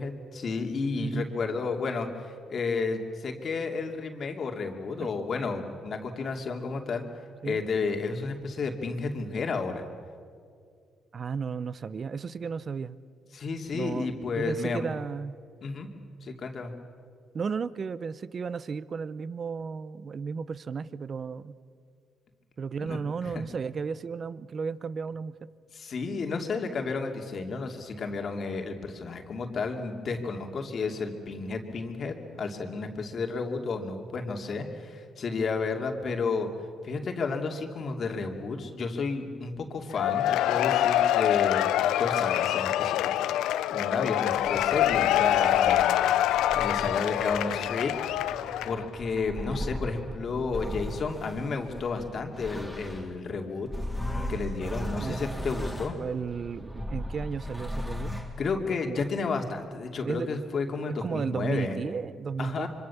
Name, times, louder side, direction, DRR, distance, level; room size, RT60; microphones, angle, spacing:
voice 1, 0.0-7.0 7.4-9.8 13.3-14.9 15.6-15.9 16.2-16.7 22.8-23.4 25.7-36.5 36.8-47.9 48.6-53.7 54.3-56.0 58.4-61.8 62.4-62.7, left 4 dB, 50° left, 3 dB, 2.8 m, -32 dB
voice 2, 1.0-1.3 5.0-5.1 7.4-7.6 11.1-13.0 13.7-15.4 17.3-21.6 22.6-25.5 55.0-55.2 56.0-58.2 58.9-59.0 60.0-60.3 61.0-62.7, right 5 dB, 45° right, 17 dB, 0.8 m, -34 dB
Cheering / Applause / Crowd, 39.9-48.9, left 13 dB, 90° left, 0.5 m, -25 dB
sound 1, 44.4-53.2 53.7-58.5, equal, ahead, 3.2 m, -37 dB
26.0 x 24.5 x 7.2 m, 2.3 s
cardioid pair, 90°, 0 cm